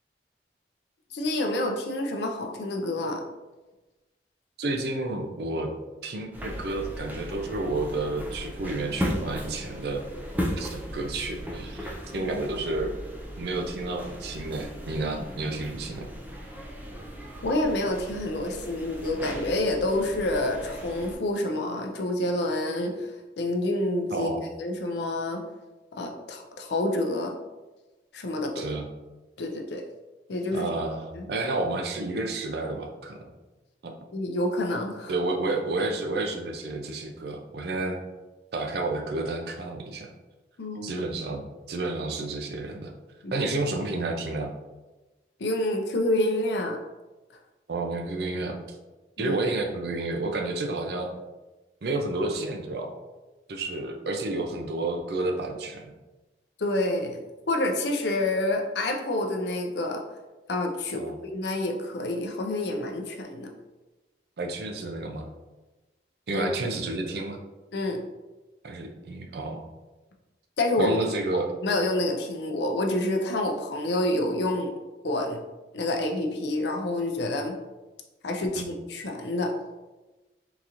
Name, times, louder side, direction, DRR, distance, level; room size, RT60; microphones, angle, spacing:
voice 1, 1.1-3.2 12.1-12.2 17.4-23.1 23.4-24.3 24.6-25.4 26.0-27.3 28.1-28.6 29.4-29.8 30.3-30.7 31.1-31.3 34.1-35.1 40.6-40.9 43.2-43.3 45.4-46.8 49.2-49.4 56.6-57.2 57.5-60.0 60.5-63.5 66.3-66.5 67.7-68.0 70.6-71.0 71.6-74.7 75.0-75.4 75.7-77.5 78.2-78.6 78.9-79.5, left 1 dB, 75° left, 3 dB, 0.5 m, -28 dB
voice 2, 4.6-5.7 6.0-10.1 10.6-12.9 13.4-16.1 24.1-24.5 28.6-28.9 30.5-33.2 33.8-33.9 35.1-38.0 38.5-40.1 40.8-42.9 43.3-44.5 47.7-48.6 49.2-51.1 51.8-52.9 53.5-55.9 60.9-61.2 64.4-65.3 66.3-67.4 68.6-69.7 70.8-71.5 78.5-78.8, right 2 dB, 65° right, 3 dB, 0.5 m, -30 dB
sound 1, 6.3-21.1, equal, 10° right, 0.4 m, -37 dB
3.8 x 2.5 x 2.9 m, 1.1 s
head